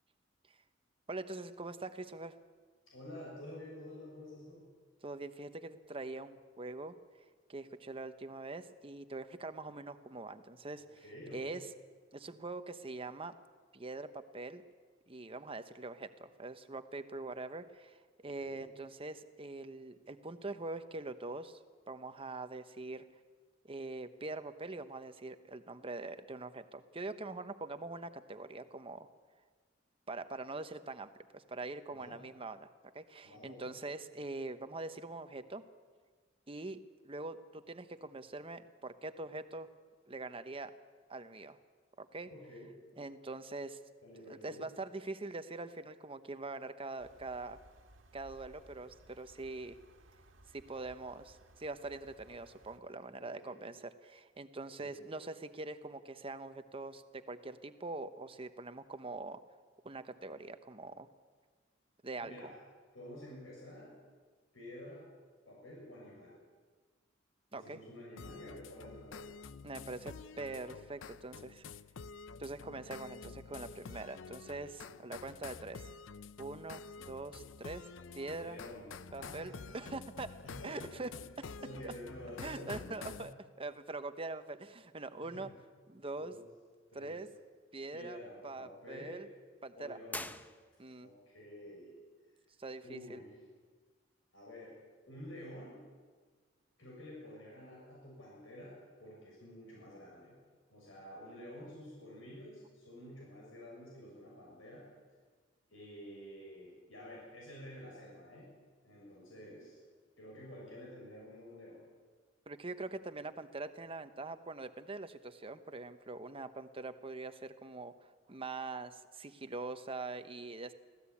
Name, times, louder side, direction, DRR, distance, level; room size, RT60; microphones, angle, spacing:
voice 1, 1.1-2.3 5.0-6.9 7.5-11.0 11.3-11.7 12.1-13.3 13.7-14.6 15.1-18.0 18.2-21.6 21.9-23.0 23.6-29.1 30.1-32.7 32.9-35.6 36.5-36.8 37.0-39.7 40.1-40.7 41.1-41.6 42.0-42.3 43.0-43.8 44.3-47.6 48.1-49.8 50.5-59.4 59.8-61.1 62.0-62.5 67.5-67.8 69.6-71.6 72.4-75.8 76.4-77.8 78.1-78.6 79.1-80.3 80.6-81.1 81.4-81.5 81.8-81.9 82.4-83.3 83.6-85.5 85.9-86.3 86.9-87.3 87.7-88.2 88.4-89.3 89.6-90.0 90.8-91.1 92.6-93.2 112.5-120.7, right 3 dB, 30° right, 10 dB, 1.0 m, -43 dB
voice 2, 2.9-4.6 10.7-11.6 18.2-18.6 31.9-32.2 33.2-33.7 42.3-42.7 44.0-44.6 53.1-53.5 54.8-55.0 62.2-62.6 62.9-63.9 64.5-65.1 65.5-66.4 67.5-69.4 74.7-75.0 78.4-78.9 79.1-79.9 80.4-81.1 81.5-83.3 85.2-85.4 86.2-86.5 86.9-87.2 87.9-89.2 89.8-90.3 91.0-91.9 92.8-93.4 94.3-94.8 95.1-95.8 96.8-100.4 100.7-104.9 105.7-108.5 108.8-109.8 110.2-111.9, left 1 dB, 90° left, -4 dB, 6.9 m, -50 dB
sound 1, 47.0-52.8, right 1 dB, 75° right, 2.0 m, -61 dB
sound 2, 68.2-83.3, left 5 dB, 75° left, 0.6 m, -49 dB
sound 3, 90.1-91.1, left 2 dB, 10° left, 0.7 m, -44 dB
25.0 x 16.5 x 8.5 m, 1.5 s
head